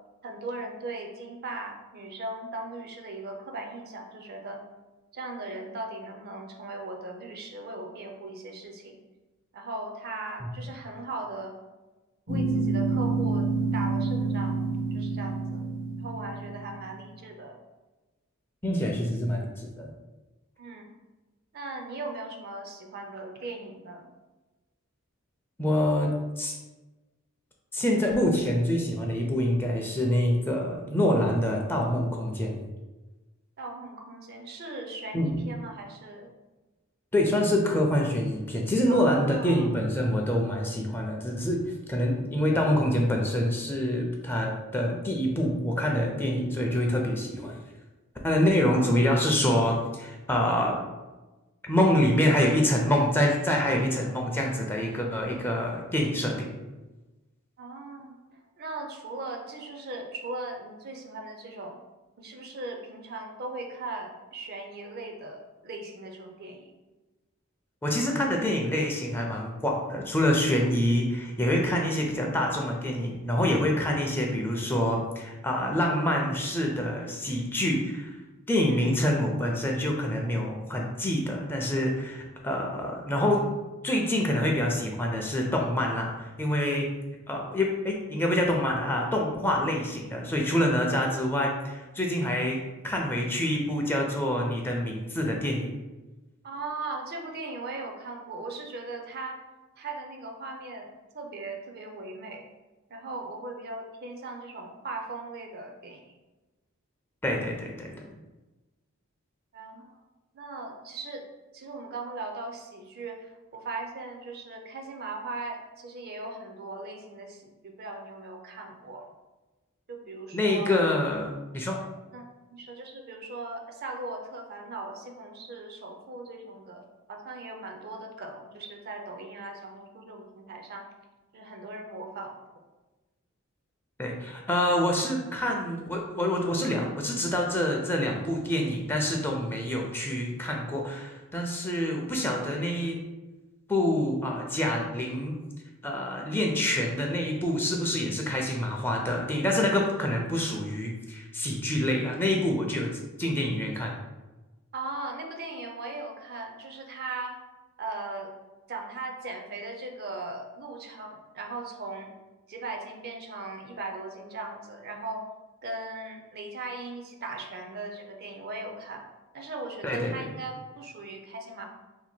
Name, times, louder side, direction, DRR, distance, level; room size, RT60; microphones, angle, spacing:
voice 1, 0.2-4.6 5.1-9.0 9.5-11.5 12.3-13.5 13.7-14.6 14.9-15.6 16.0-17.6 20.6-20.9 21.5-24.1 33.6-36.3 38.9-39.7 48.6-49.2 57.6-61.8 62.2-66.7 78.6-78.9 96.4-99.4 99.8-100.9 101.1-102.5 102.9-106.1 109.5-110.0 110.3-111.3 111.5-119.1 119.9-120.8 121.7-121.9 122.1-122.2 122.5-126.8 127.1-130.8 131.3-132.3 154.7-157.3 157.8-158.3 158.7-162.1 162.5-165.2 165.6-169.0 169.3-171.7, right 2 dB, 50° right, 3 dB, 0.5 m, -38 dB
sound 1, 12.3-16.9, right 3 dB, 80° right, 0.9 m, -28 dB
voice 2, 18.6-19.9 25.6-26.1 26.4-26.6 27.7-32.6 35.1-35.5 37.1-47.6 48.2-50.8 51.6-56.5 67.8-78.2 78.5-83.4 83.8-86.9 87.3-92.6 92.8-95.7 107.2-108.1 120.3-121.7 134.0-143.0 143.7-145.4 145.8-152.9 153.2-153.9 169.8-170.3, left 1 dB, 10° left, 0 dB, 0.4 m, -26 dB
2.8 x 2.5 x 4.3 m, 1.1 s
head